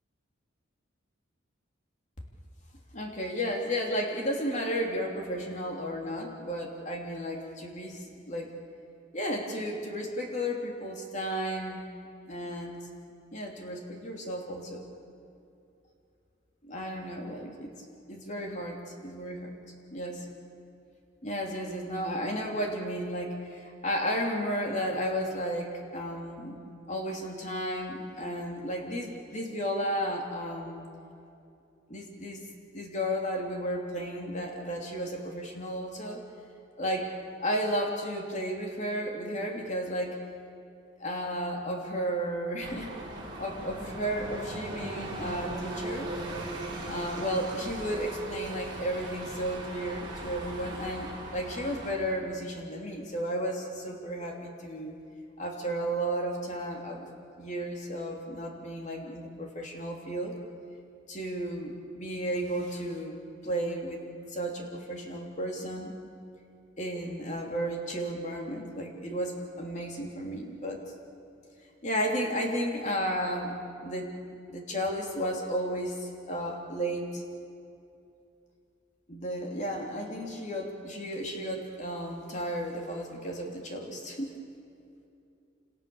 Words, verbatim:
Okay, yes, yes. Like it doesn't matter if you're professional or not, but I mean, like to be s- like, yeah, to to respect other people's time and yeah, to respect yourself also. I don't know, like it's it's very hard. It's very hard. Yes, yes, yes, yes. No, I I know what you mean. Like I, I remember that I was like um always on time and like this this viola um this this this girl that we were playing that that she was a professional also, like I love to play with her with her because like uh of her of, of her of she being a teacher. Uh, well, she would explain like everything so clear to everyone and like she was better musician than me, so I was super happy to, after a lot of time of years of not being like in the professional field, to be able to play with such a professional person in a very chill environment. Like it was amazing for me. But yeah, I think I think uh, the the cellist was always uh, late. The yeah, I think she got she she got um, tired of us because of the cellist.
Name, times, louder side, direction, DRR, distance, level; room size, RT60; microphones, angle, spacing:
voice 1, 2.9-8.5 9.1-11.8 12.3-12.9 13.3-14.8 16.6-17.7 18.1-19.5 19.9-20.3 21.2-30.8 31.9-32.4 32.7-36.2 36.8-37.1 37.4-40.2 41.0-43.0 43.4-46.1 46.9-54.9 55.4-57.1 57.4-60.4 61.1-65.9 66.8-70.8 71.8-73.6 73.8-74.1 74.5-77.2 79.1-84.3, equal, 35° left, 1 dB, 3.2 m, -33 dB
sound 1, 42.6-51.9, right 1 dB, 20° right, 5.3 m, -39 dB
28.0 x 27.5 x 7.1 m, 2.6 s
head